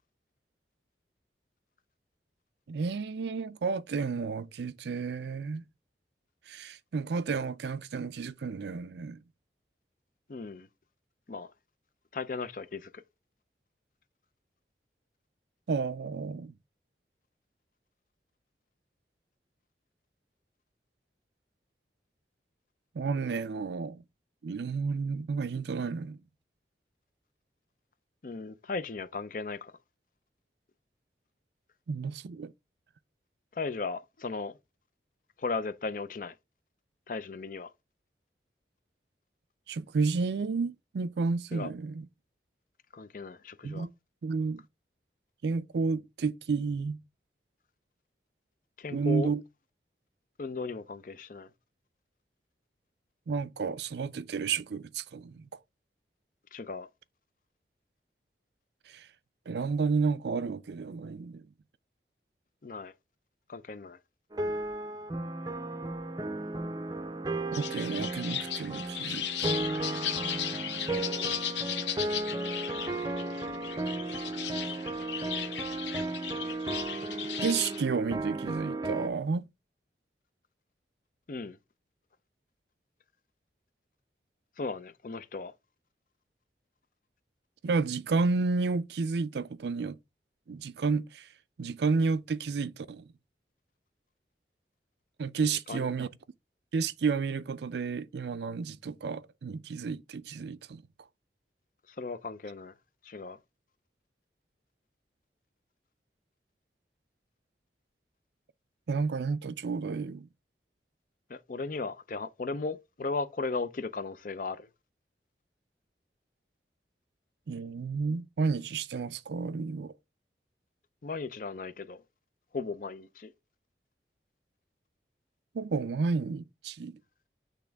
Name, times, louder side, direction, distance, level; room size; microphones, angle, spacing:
voice 1, 2.7-5.6 6.5-9.2 15.7-16.5 22.9-24.0 24.4-26.2 31.9-32.5 39.7-42.1 43.6-43.9 44.2-44.6 45.4-47.0 48.9-49.4 53.3-55.5 58.9-59.1 59.5-61.5 67.6-69.7 77.4-79.5 87.6-90.0 90.5-91.3 91.6-93.1 95.2-96.1 96.7-100.8 108.9-110.3 117.5-119.9 125.5-127.0, right 4 dB, 70° right, 0.4 m, -31 dB
voice 2, 10.3-10.7 11.3-11.5 12.1-12.9 28.2-29.8 33.6-34.5 35.4-36.3 37.1-37.7 41.5-41.7 42.9-43.9 48.8-49.3 50.4-51.5 56.5-56.9 62.6-62.9 63.5-64.0 81.3-81.6 84.6-85.5 95.4-95.9 102.0-102.7 103.0-103.4 111.3-114.7 121.0-122.0 122.5-123.3, left 4 dB, 50° left, 0.5 m, -36 dB
sound 1, 64.3-79.1, right 2 dB, 20° right, 0.5 m, -35 dB
sound 2, 67.5-77.8, left 9 dB, 85° left, 0.8 m, -36 dB
8.2 x 3.4 x 3.4 m
head